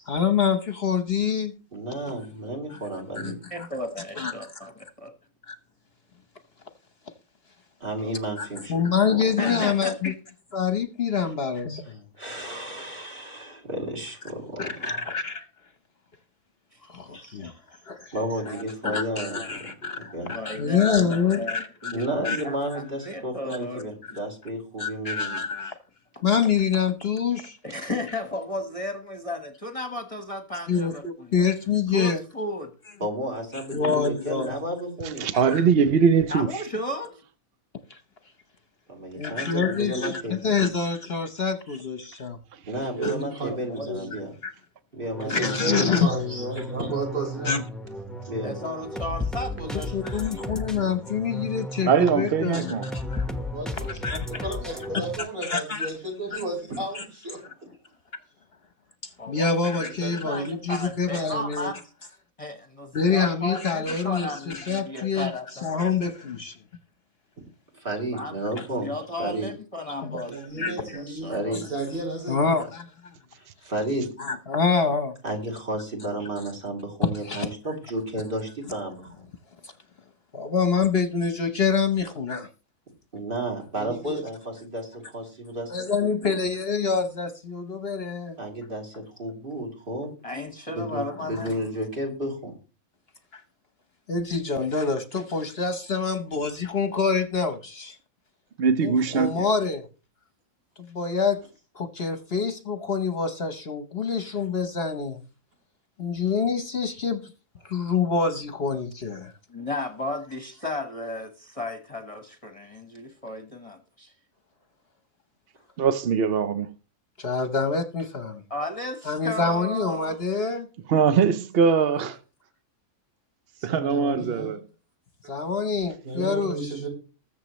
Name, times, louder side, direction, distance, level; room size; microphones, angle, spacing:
voice 1, 0.1-1.5 2.7-2.8 3.2-3.7 4.2-4.3 5.5-5.6 8.4-10.1 10.5-12.0 14.6-15.5 16.8-17.5 17.9-18.1 18.5-21.9 22.2-22.4 24.8-25.7 26.2-27.6 30.7-32.2 33.5-34.5 35.5-35.6 37.9-38.0 39.1-42.4 43.0-43.1 44.4-44.5 45.3-46.1 47.4-47.6 49.9-53.3 53.9-54.3 55.4-55.9 56.3-56.4 56.9-57.0 59.0-61.7 62.9-65.3 65.6-66.6 68.6-68.7 70.0-70.2 70.6-70.7 71.5-71.6 72.3-72.9 74.2-75.1 77.0-77.5 79.6-79.7 80.3-82.5 85.7-88.4 93.3-93.4 94.1-98.0 98.8-99.9 100.8-101.4 101.7-105.2 106.0-107.3 107.6-109.3 117.2-118.4 119.0-120.7 125.3-126.6, left 5 dB, 50° left, 1.1 m, -26 dB
voice 2, 1.7-3.4 7.8-9.3 12.2-15.1 18.1-19.6 20.0-20.3 21.9-25.7 33.0-35.3 38.9-40.4 42.7-44.3 44.9-45.5 48.3-48.6 67.8-68.9 69.2-69.5 71.3-71.6 73.4-74.1 75.2-79.1 83.1-86.4 88.4-90.1 90.7-92.5, right 1 dB, 35° right, 3.1 m, -32 dB
voice 3, 3.5-4.7 5.0-5.1 8.0-8.1 9.4-9.9 16.7-16.8 17.1-17.8 20.1-23.9 26.1-26.2 27.6-31.0 31.9-32.7 36.3-37.2 43.5-43.9 48.4-50.4 59.2-59.5 59.9-61.8 62.4-65.9 68.1-68.4 68.8-71.6 90.2-91.5 109.5-114.1 118.5-120.2, left 1 dB, 25° left, 1.2 m, -34 dB
voice 4, 35.0-36.6 51.9-52.8 98.6-99.3 115.8-116.7 120.9-122.2 123.6-124.6, right 6 dB, 55° right, 0.7 m, -21 dB
voice 5, 42.9-43.5 43.8-44.1 45.2-47.6 53.5-54.0 54.3-57.4 59.4-59.7 60.0-60.1 70.3-71.4 71.6-72.4 83.7-84.1 123.6-124.6 126.0-126.9, right 2 dB, 70° right, 6.2 m, -33 dB
sound 1, 45.0-55.2, left 1 dB, ahead, 0.9 m, -34 dB
20.5 x 7.3 x 3.1 m
omnidirectional pair, 1.5 m